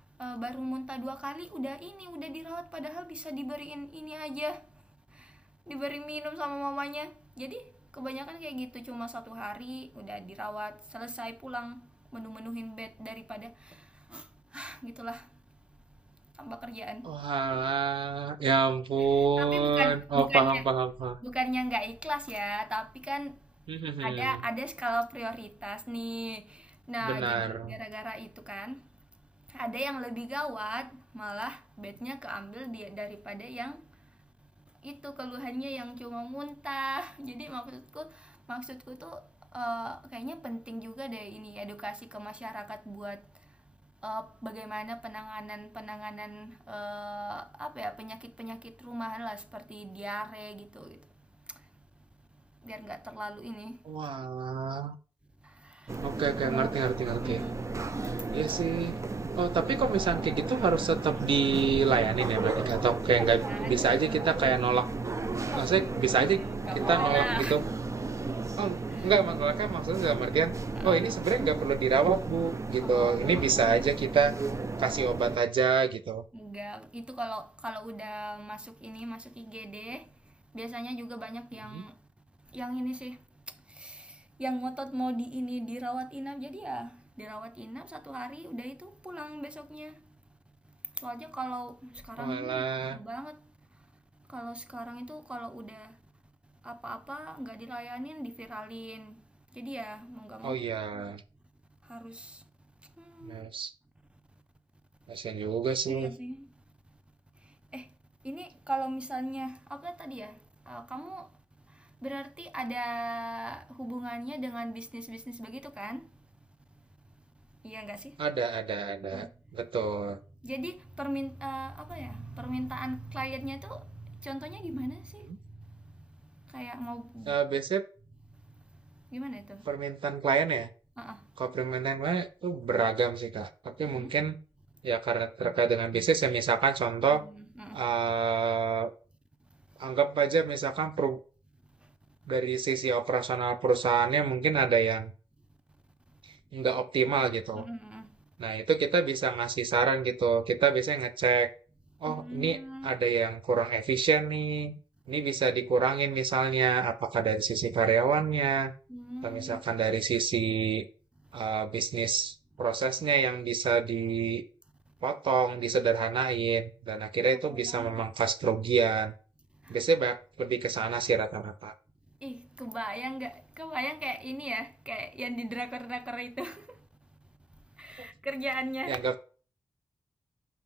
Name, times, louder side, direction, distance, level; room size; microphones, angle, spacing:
voice 1, 0.2-4.6 5.1-5.3 5.7-14.3 14.5-15.3 16.4-17.1 17.5-17.6 19.0-20.6 21.2-23.4 24.0-28.8 29.5-33.8 34.8-39.2 39.5-43.2 44.0-51.0 52.6-53.8 55.4-56.0 57.2-57.7 63.4-64.0 65.5-65.7 66.1-67.6 68.9-69.1 70.7-71.2 72.8-73.5 76.3-80.1 80.5-82.0 82.5-83.2 83.7-90.0 91.0-93.4 94.3-95.9 96.6-99.1 99.5-101.0 101.9-102.4 103.0-103.4 105.9-106.5 107.7-107.9 108.2-110.4 110.7-111.3 112.0-116.1 117.6-118.2 119.1-119.3 120.4-125.6 126.5-127.4 129.1-129.6 131.0-131.3 133.8-134.1 137.1-137.8 147.2-148.1 152.1-152.9 158.9-159.6 167.2-168.0 169.6-169.8 172.2-176.7 177.8-179.0, right 1 dB, 10° right, 0.9 m, -38 dB
voice 2, 17.0-21.2 23.7-24.3 27.1-27.7 53.9-54.9 56.0-57.4 58.3-59.0 59.4-64.9 65.5-66.4 66.9-67.6 68.6-70.5 70.8-74.3 74.8-76.2 81.7-81.8 92.2-93.0 100.4-101.2 103.3-103.7 105.1-106.1 118.2-120.2 127.3-127.8 129.7-130.7 131.4-134.4 134.8-137.2 137.7-138.9 139.8-141.2 142.3-145.1 146.5-147.7 148.4-151.5 152.0-152.6 152.8-154.7 155.1-158.7 159.2-160.8 161.3-164.4 165.0-169.1 169.7-171.7 178.0-178.1 178.9-179.2, right 6 dB, 90° right, 0.6 m, -28 dB
sound 1, 55.9-75.4, right 3 dB, 35° right, 0.5 m, -34 dB
5.9 x 5.7 x 3.8 m
cardioid pair, 65°, 9 cm